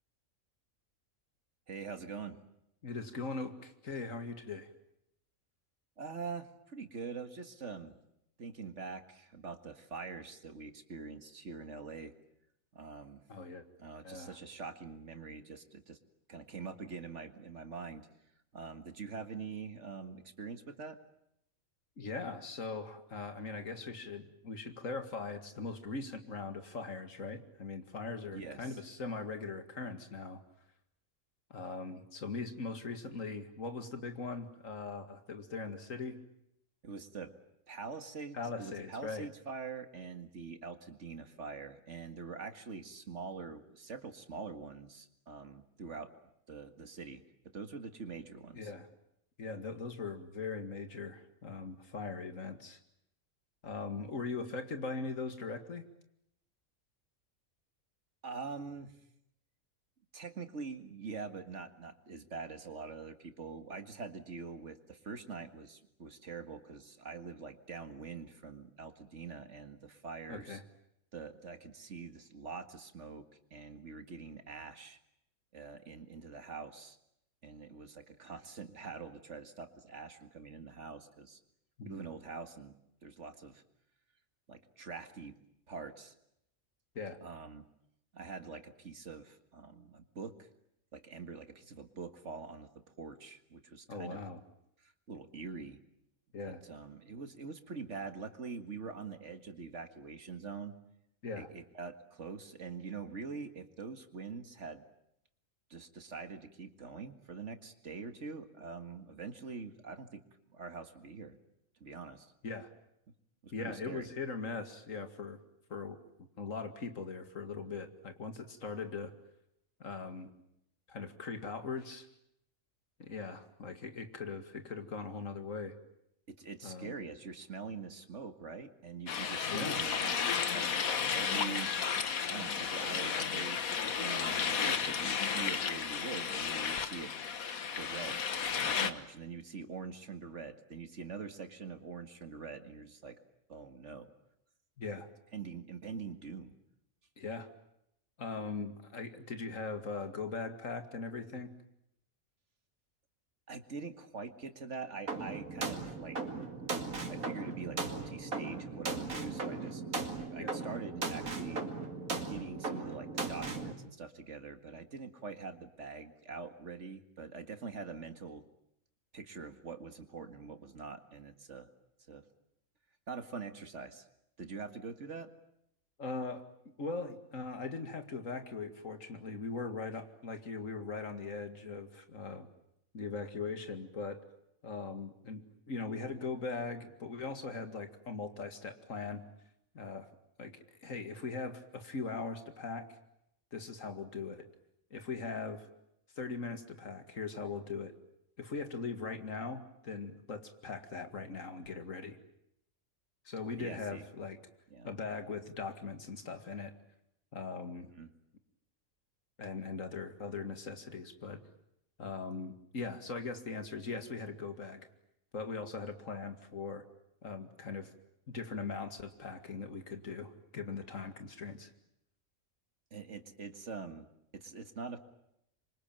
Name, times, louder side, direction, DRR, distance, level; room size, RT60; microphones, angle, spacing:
voice 1, 1.7-2.4 6.0-7.9 8.4-12.1 12.7-13.3 13.8-16.0 16.3-18.1 18.5-21.0 28.2-28.8 36.8-37.3 37.7-46.1 46.5-47.2 47.5-48.7 58.2-59.0 60.1-70.6 71.1-75.0 75.5-77.0 77.4-81.4 81.8-82.7 83.0-83.6 84.5-85.4 85.7-86.1 87.2-87.7 88.1-90.5 90.9-94.2 94.8-95.8 96.5-100.7 101.4-104.8 105.7-110.2 110.5-111.4 111.8-112.3 113.4-114.1 126.3-130.2 130.5-130.7 131.1-131.7 132.3-137.1 137.8-138.2 138.5-143.2 143.5-144.1 145.3-146.5 153.5-156.2 157.1-159.8 160.3-161.6 162.3-168.4 169.1-171.7 172.1-172.2 173.1-174.1 174.4-175.3 203.6-204.0 204.7-204.9 208.0-208.1 222.9-224.1 224.3-225.0, right 5 dB, 60° right, 8 dB, 2.2 m, -44 dB
voice 2, 2.8-4.7 13.3-13.7 14.0-14.4 22.0-30.4 31.5-36.2 38.3-39.3 48.5-48.9 49.4-52.8 53.6-55.8 70.3-70.6 81.8-82.1 87.0-87.2 93.9-94.4 96.3-96.6 101.2-101.5 112.4-112.7 113.5-115.4 115.7-119.1 119.8-120.3 120.9-122.1 123.0-125.7 126.6-127.0 129.5-129.8 144.8-145.1 147.2-147.5 148.2-151.5 160.4-160.5 176.0-176.4 176.8-182.5 182.9-184.2 184.6-189.2 189.7-190.1 190.4-192.9 193.5-194.5 194.9-195.7 196.2-197.9 198.4-202.2 203.3-204.4 204.8-206.7 207.3-207.9 209.4-211.4 212.0-214.9 215.3-216.8 217.2-217.9 218.3-221.7, left 4 dB, 70° left, 8 dB, 2.5 m, -40 dB
sound 1, 129.1-138.9, left 7 dB, 90° left, 1.7 m, -33 dB
sound 2, 155.1-163.7, right 4 dB, 85° right, 2.9 m, -38 dB
27.0 x 24.5 x 9.0 m, 0.79 s
omnidirectional pair, 1.4 m